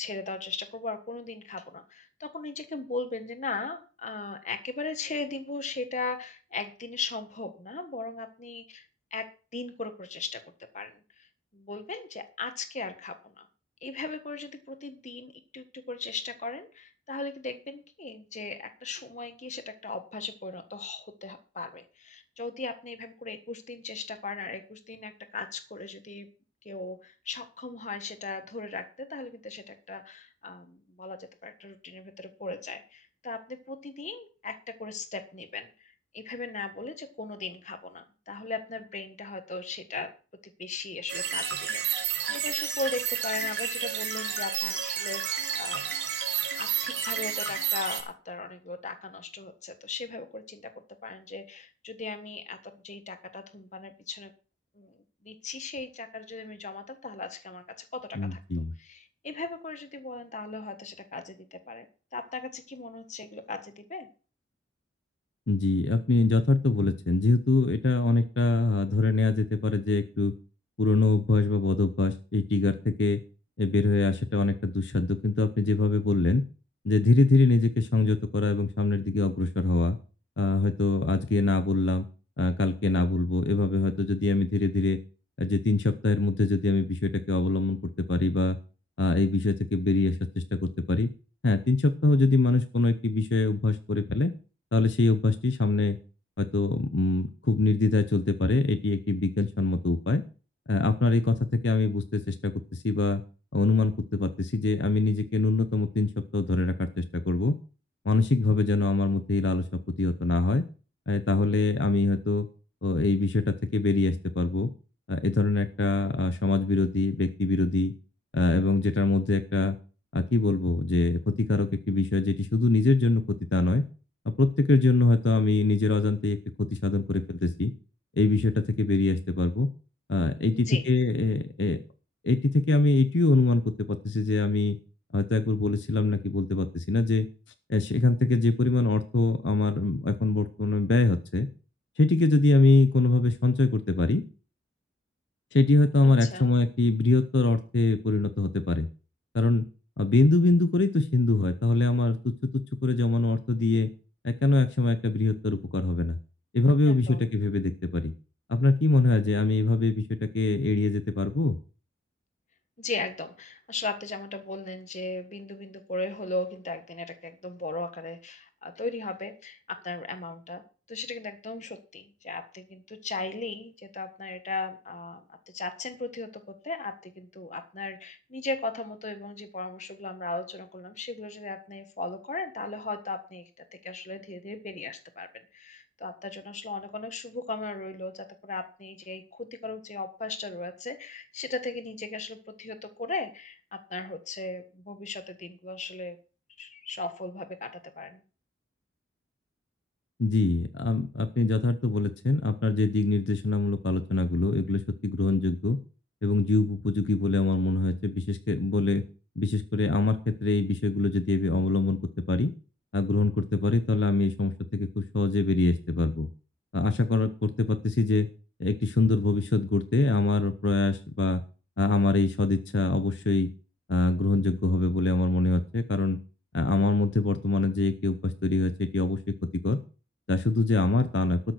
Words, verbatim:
ছেড়ে দেওয়ার চেষ্টা করব। আর কোনদিন খাবো না। তখন নিজেকে বলবেন যে, "না, আ একেবারে ছেড়ে দিব সেটা একদিনে সম্ভব না। বরং আপনি একদিন করে, করে চেষ্টা করতে পারেন।" বলবেন যে, "আজকে আর খাবো না।" এভাবে করে যদি প্রতিদিন একটু, একটু করে চেষ্টা করেন, তাহলে কি দেখবেন কি যে একটা সময় গিয়ে সেটা একটা অভ্যাসে পরিণত হতে হ পারবে। যদি আপনি এভাবে করে একুশ দিন চেষ্টা করেন আর একুশ দিন একটা কাজ করে যদি কেউ সক্ষম হয় সেটা ধরে রাখতে, তাহলে কিন্তু সেটা একটা আম বলা যেতে পারে একটা রুটিনের ভেতরে পড়ে যায়। তো আপনি প্রতিদিন একটা করে স্টেপ নিবেন। এভাবে না বলে যে কোনদিন খাবো না। তাহলে আপনার ব্রেইনটা হয়তো সেটার প্রতি বেশি আসলে কাজে দিবে। তো এটা আসলে করে দেখতে পারেন। আবার যেটা বললেন যে আপনার আসলে আম আর্থিকভাবে এত টাকা আপনার অনেকগুলো টাকা নষ্ট হচ্ছে। তো সেভাবে করে চিন্তা করতে পারেন যে, যদি আমি এত যেই টাকাটা ধূমপানের পিছনে উম দিচ্ছি, সেই টাকাটা যদি আমি জমাতাম তাহলে আজকে আমার কাছে কত টাকা উম জি। থাকতো। এভাবে করে যদি বলেন তাহলে হয়তো সেটা কাজে দিতে পারে। তো আপনার কাছে কি মনে হচ্ছে এগুলো কাজে দিবে? জি, আপনি যথার্থ বলেছেন। যেহেতু এটা অনেকটা আ ধরে নেয়া যেতে পারে যে একটু পুরনো অভ্যাস বা বদভ্যাস এই ট্রিগার থেকে এ বের হয়ে আসাটা অনেকটা দুঃসাধ্য। কিন্তু আপনি যেভাবে বললেন যে ধীরে, ধীরে নিজেকে সংযত করা এবং সামনের দিকে অগ্রসর হওয়া। আ হয়তো আজকে না বললাম, আ কালকে না বলবো। এভাবে হয়তো যদি আমি ধীরে, ধীরে আ যে তিন সপ্তাহের মধ্যে যদি আমি বিষয়টাকে অবলম্বন করতে পারি বা আ এই বিষয় থেকে বেরিয়ে আসার চেষ্টা করতে পারি। হ্যাঁ, তিন সপ্তাহ যদি মানুষ কোন একটি বিষয়ে অভ্যাস করে ফেলে তাহলে সেই অভ্যাসটি সামনে হয়তো উম খুব নির্দ্বিধায় চলতে পারে। এটি একটি বিজ্ঞানসম্মত উপায়। আ আপনার এই কথা থেকে আমি বুঝতে চেষ্টা করতেছি বা অনুমান করতে পারতেছি যে আমি নিজেকে ন্যূনতম তিন সপ্তাহ ধরে রাখার চেষ্টা করব। মানসিকভাবে যেন আমার মধ্যে এই লালসা প্রতিহত না হয়। এ তাহলে আমি হয়তো ও এই বিষয়টা থেকে বেরিয়ে আসতে পারবো। আ এ ধরনের একটা আ সমাজবিরোধী, ব্যক্তিবিরোধী আ এবং যেটার মধ্যে একটা আ কি বলবো যে ক্ষতিকারক একটি বিষয় যেটি শুধু নিজের জন্য ক্ষতি তা নয়। আ প্রত্যেকের জন্য হয়তো আমি নিজের অজান্তেই একটি ক্ষতি সাধন করে ফেলতেছি। এই বিষয়টা থেকে বেরিয়ে আসতে পারবো। আ এইটি জি। থেকে এ এ এইটি থেকে আমি এটিও অনুমান করতে পারতেছি যে আমি হয়তো একবার বলেছিলাম নাকি বলতে পারতেছি না যে এ সেখান থেকে যে পরিমাণ অর্থ আমার উম এখন বর্তমানে ব্যয় হচ্ছে, সেটিকে যদি আমি কোনভাবে সঞ্চয় করতে পারি সেটি হয়তো আমার আচ্ছা। একসময় একটি বৃহত্তর অর্থে পরিণত হতে পারে। কারণ আ বিন্দু, বিন্দু করেই তো সিন্ধু হয়। তাহলে আমার তুচ্ছ, তুচ্ছ করে জমানো অর্থ দিয়ে অ্যা কেন একসময় একটা বৃহত্তর উপকার হবে না? এভাবেও একদম। বিষয়টাকে ভেবে দেখতে পারি। আপনার কি মনে হয় যে আমি এভাবে বিষয়টাকে এড়িয়ে যেতে পারবো? জি, একদম। আসলে আপনি যেমনটা বললেন যে, বিন্দু, বিন্দু করে হলেও কিন্তু একদিন এটাকে একদম বড় আকারে আ তৈরি হবে আপনার অ্যামাউন্টটা। তো সেটা কিন্তু একদম সত্যি যে, আপনি কিন্তু চাইলেই যেহেতু আপনার এটা আ আপনি চাচ্ছেন প্রতিহত করতে, আপনি কিন্তু আপনার নিজের কথা মতো এবং যে পরামর্শগুলো আমরা আলোচনা করলাম, সেগুলো যদি আপনি ফলো করেন, তাহলে হয়তো আপনি এটা থেকে আসলে ধীরে, ধীরে বেরিয়ে আসতে পারবেন। তো আপনার জন্য আসলে অনেক, অনেক শুভকামনা রইলো যাতে করে আপনি যে এই ক্ষতিকারক যে অভ্যাসটা রয়েছে সেটা থেকে নিজেকে আসলে প্রতিহত করে আপনার হচ্ছে ভবিষ্যতের দিনগুলো আসলে স সফলভাবে কাটাতে পারেন। জি, আম আপনি যথার্থ বলেছেন। আপনার যে দিক নির্দেশনামূলক আলোচনাগুলো, এগুলো সত্যি গ্রহণযোগ্য এবং যুগ উপযোগী বলে আমার মনে হয়েছে। বিশেষ কে বলে বিশেষ করে আমার ক্ষেত্রে এই বিষয়গুলো যদি আমি অবলম্বন করতে পারি, আ গ্রহণ করতে পারি, তাহলে আমি এই সমস্যা থেকে খুব সহজে বেরিয়ে আসতে পারবো। আ আশা করা করতে পারতেছি যে, একটি সুন্দর ভবিষ্যৎ গড়তে আমার প্রয়াস বা আ আমার এই সদিচ্ছা অবশ্যই আ গ্রহণযোগ্য হবে বলে আমার মনে হচ্ছে। কারণ আ আমার মধ্যে বর্তমানে যে একটি অভ্যাস তৈরি হয়েছে, এটি অবশ্যই ক্ষতিকর। তা শুধু যে আমার তা নয়, প্রত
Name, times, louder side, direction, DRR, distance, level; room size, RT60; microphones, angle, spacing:
voice 1, 0.0-8.8 9.1-9.3 9.5-10.4 10.7-11.3 11.5-13.5 13.8-26.3 26.6-40.1 40.6-45.9 46.6-50.7 51.0-54.3 54.8-55.0 55.2-58.4 58.8-61.8 62.1-64.1 130.5-130.8 146.0-146.5 156.9-157.3 162.8-170.6 170.9-175.2 175.5-183.5 183.8-185.3 185.5-196.2 196.6-198.2, left 3 dB, 40° left, 9 dB, 1.4 m, -37 dB
penta river, 41.1-48.0, right 8 dB, 75° right, 2.8 m, -31 dB
voice 2, 58.2-58.7 65.5-70.3 70.8-73.2 73.6-76.4 76.8-80.0 80.4-82.1 82.4-85.0 85.4-87.8 88.1-88.6 89.0-91.1 91.4-94.3 94.7-96.0 96.4-100.2 100.7-101.4 101.6-103.2 103.5-107.6 108.0-110.6 111.1-112.5 112.8-114.7 115.1-117.9 118.3-119.8 120.1-123.8 124.4-127.7 128.2-129.7 130.1-131.8 132.2-134.8 135.1-137.3 137.7-141.5 142.0-144.2 145.5-148.9 149.3-149.6 150.0-153.9 154.2-156.2 156.5-158.1 158.5-161.6 200.2-205.8 206.2-209.0 209.4-212.0 212.3-212.5 212.9-216.3 216.7-218.3 218.6-221.4 221.8-223.5 223.9-226.2 226.5-229.3 229.6-229.8 230.3-231.4, left 3 dB, 70° left, 10 dB, 0.8 m, -24 dB
13.0 x 6.5 x 6.3 m, 0.36 s
head